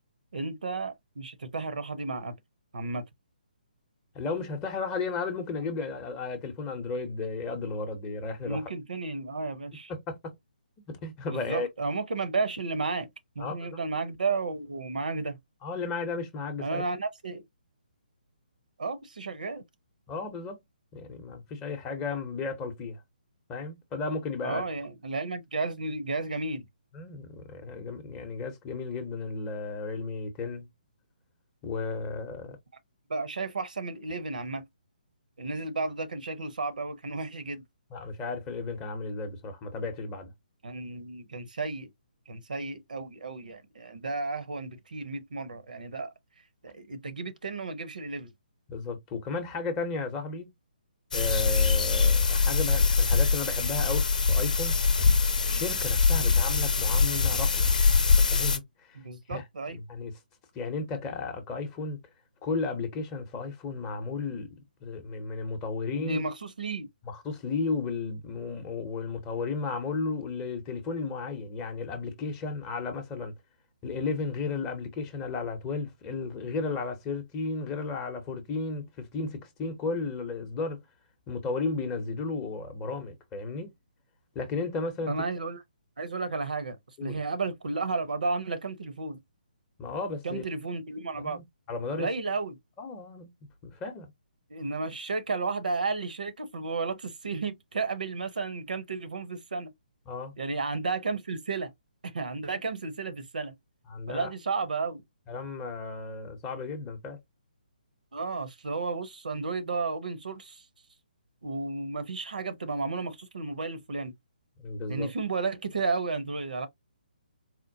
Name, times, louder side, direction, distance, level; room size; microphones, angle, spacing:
voice 1, 0.3-2.4 2.7-3.0 8.4-9.9 11.3-13.1 13.4-15.4 16.6-17.4 18.8-19.6 24.4-26.6 33.1-34.6 35.4-37.6 40.6-41.9 42.3-46.1 46.6-48.3 56.1-56.4 59.0-59.8 65.9-66.9 85.1-85.6 86.0-89.2 90.2-91.4 92.0-92.6 94.5-99.7 100.4-101.7 102.0-103.5 104.1-105.0 108.1-110.6 111.4-114.1 114.9-116.7, right 3 dB, 65° right, 0.7 m, -33 dB
voice 2, 4.1-8.7 9.9-10.3 10.9-11.7 13.4-13.8 15.6-16.8 20.1-20.6 20.9-23.0 23.5-24.6 26.9-30.7 31.6-32.6 37.9-40.3 48.7-50.5 51.1-54.8 55.5-57.8 58.2-59.0 59.3-60.1 60.5-62.0 62.4-64.5 64.8-66.2 67.0-73.3 73.8-80.8 81.3-83.7 84.3-85.1 87.0-87.2 89.8-90.4 91.2-91.4 91.7-92.1 92.8-93.3 93.6-94.1 100.1-100.3 103.9-104.3 105.3-107.2 114.6-115.1, left 4 dB, 20° left, 0.7 m, -34 dB
sound 1, 51.1-58.6, left 5 dB, 60° left, 0.7 m, -23 dB
4.3 x 2.1 x 2.6 m
figure-of-eight pair, 135°, 5 cm